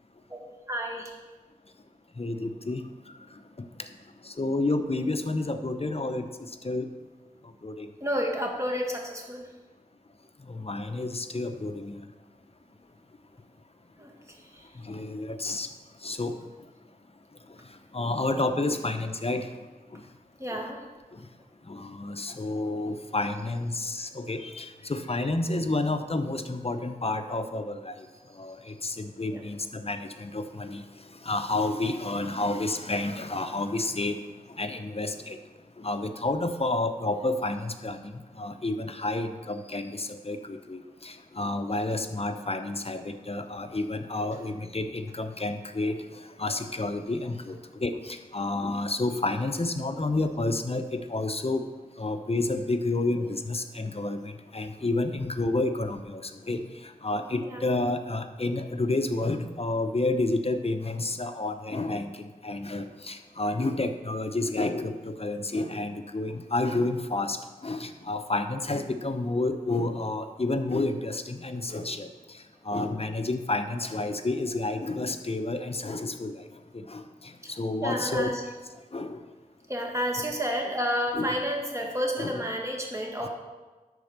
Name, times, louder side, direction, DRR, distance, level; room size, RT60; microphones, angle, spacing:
voice 1, 0.7-1.1 8.0-9.4 14.0-14.1 14.5-14.6 20.4-20.8 29.3-29.4 57.4-57.6 77.4-77.5 77.8-78.4 79.7-83.3, equal, 20° right, 0 dB, 2.0 m, -30 dB
voice 2, 2.2-2.8 3.6-3.9 4.2-6.9 7.6-7.9 10.5-12.0 14.8-15.7 16.0-16.4 17.9-19.5 19.9-20.0 21.7-27.9 28.4-30.8 31.2-34.2 34.6-35.4 35.8-38.1 38.4-46.0 46.4-51.6 52.0-56.6 57.0-67.4 67.6-72.1 72.6-76.4 76.7-78.3 78.9-79.2 81.1-81.4 82.2-82.5 83.2-83.3, left 2 dB, 40° left, 8 dB, 0.8 m, -30 dB
11.0 x 4.4 x 6.7 m, 1.3 s
cardioid pair, 40°, 15 cm